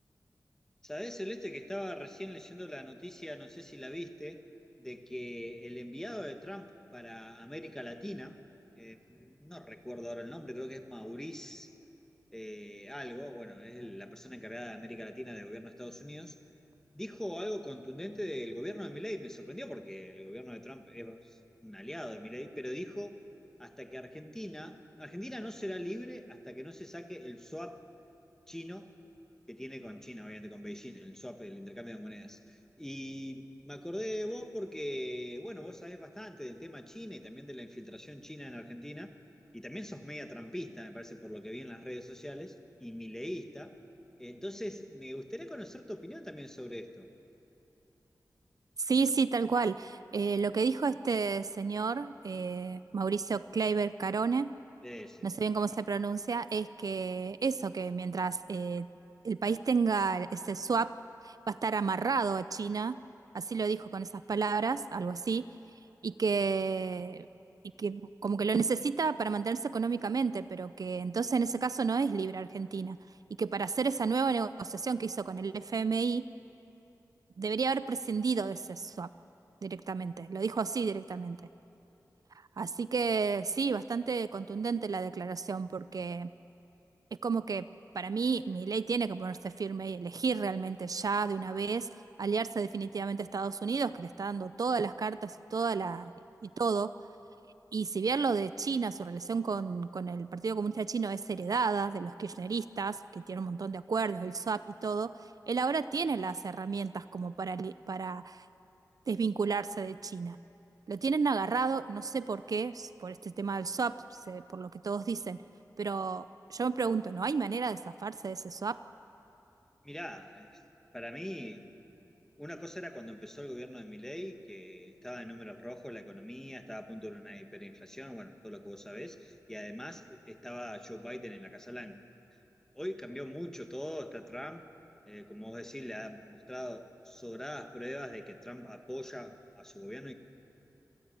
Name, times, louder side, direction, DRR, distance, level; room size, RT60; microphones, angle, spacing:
voice 1, 0.8-4.4 4.8-8.4 8.8-11.7 12.3-16.4 16.9-23.2 23.6-27.8 28.5-28.9 29.5-39.1 39.5-43.8 44.2-47.1 54.8-55.3 119.8-120.6 120.9-121.7 122.4-132.0 132.7-134.7 135.1-140.1, equal, 5° left, 6 dB, 1.6 m, -42 dB
voice 2, 48.8-54.5 55.2-58.9 59.2-60.9 61.2-63.0 63.3-65.5 66.0-67.3 67.8-73.0 73.4-76.2 77.4-79.1 79.6-81.4 82.6-86.3 87.2-87.7 87.9-91.9 92.2-96.1 96.4-96.9 97.7-105.1 105.5-108.5 109.1-110.4 110.9-115.4 115.8-118.8, right 5 dB, 60° right, 14 dB, 0.5 m, -32 dB
27.0 x 16.0 x 8.7 m, 3.0 s
wide cardioid pair, 70°, 7 cm